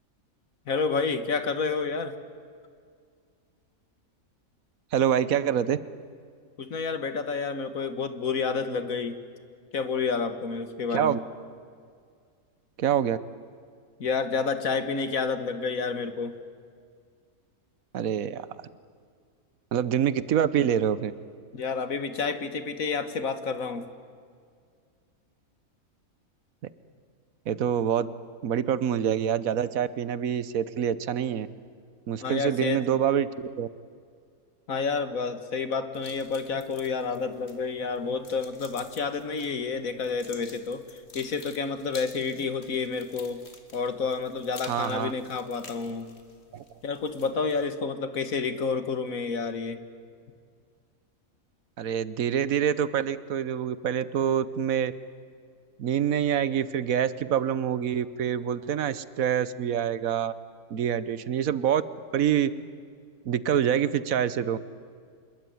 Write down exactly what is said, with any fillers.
Hello भाई, क्या कर रहे हो यार? हेलो भाई, क्या कर रहे थे? कुछ नहीं यार, बैठा था यार। मेरे को एक बहुत बुरी आदत लग गई। क्या बोलूं यार आपको मैं उसके क्या बारे हो में। क्या हो गया? यार ज्यादा चाय पीने की आदत लग गई यार मेरे को। अरे यार, मतलब दिन में कितनी बार पी ले रहे हो फिर? यार अभी भी चाय पीते पीते ही आपसे बात कर रहा हूँ। ये तो बहुत बड़ी प्रॉब्लम हो जाएगी यार। ज़्यादा चाय पीना भी सेहत के लिए अच्छा नहीं है। हाँ मुश्किल यार से दिन में सेहत। दो बार भी ठीक है। हाँ यार, बस सही बात तो नहीं है, पर क्या करूँ यार, आदत लग गई यार। बहुत मतलब अच्छी आदत नहीं है ये, देखा जाए तो। वैसे तो इससे तो क्या मतलब एसिडिटी होती है मेरे को। और तो और मतलब ज़्यादा हाँ खाना भी हाँ। नहीं खा पाता हूँ। यार कुछ बताओ यार, इसको मतलब कैसे रिकवर करूँ मैं यार ये। अरे धीरे धीरे तो पहले तो पहले तो तुम्हें नींद नहीं आएगी, फिर गैस की प्रॉब्लम होगी, फिर बोलते हैं ना स्ट्रेस भी आएगा, डिहाइड्रेशन, ये सब बहुत बड़ी दिक्कत हो जाएगी फिर चाय से तो।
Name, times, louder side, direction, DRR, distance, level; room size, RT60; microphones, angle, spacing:
voice 1, 0.7-2.1 6.6-9.2 9.7-11.2 14.0-16.4 21.5-23.9 32.2-32.8 34.7-40.9 41.1-43.4 43.7-46.1 46.8-49.8, left 5 dB, 70° left, 10 dB, 1.9 m, -29 dB
voice 2, 4.9-5.8 10.9-11.2 12.8-13.2 17.9-18.5 19.7-21.1 27.5-28.1 28.4-31.5 32.1-33.3 33.6-33.7 44.7-45.1 46.5-46.6 51.8-54.9 55.8-60.3 60.7-61.8 62.1-62.5 63.2-64.6, right 9 dB, 70° right, 16 dB, 1.3 m, -26 dB
sound 1, 35.9-47.7, left 3 dB, 45° left, 2.3 m, -50 dB
26.5 x 21.5 x 9.3 m, 2.1 s
omnidirectional pair, 1.5 m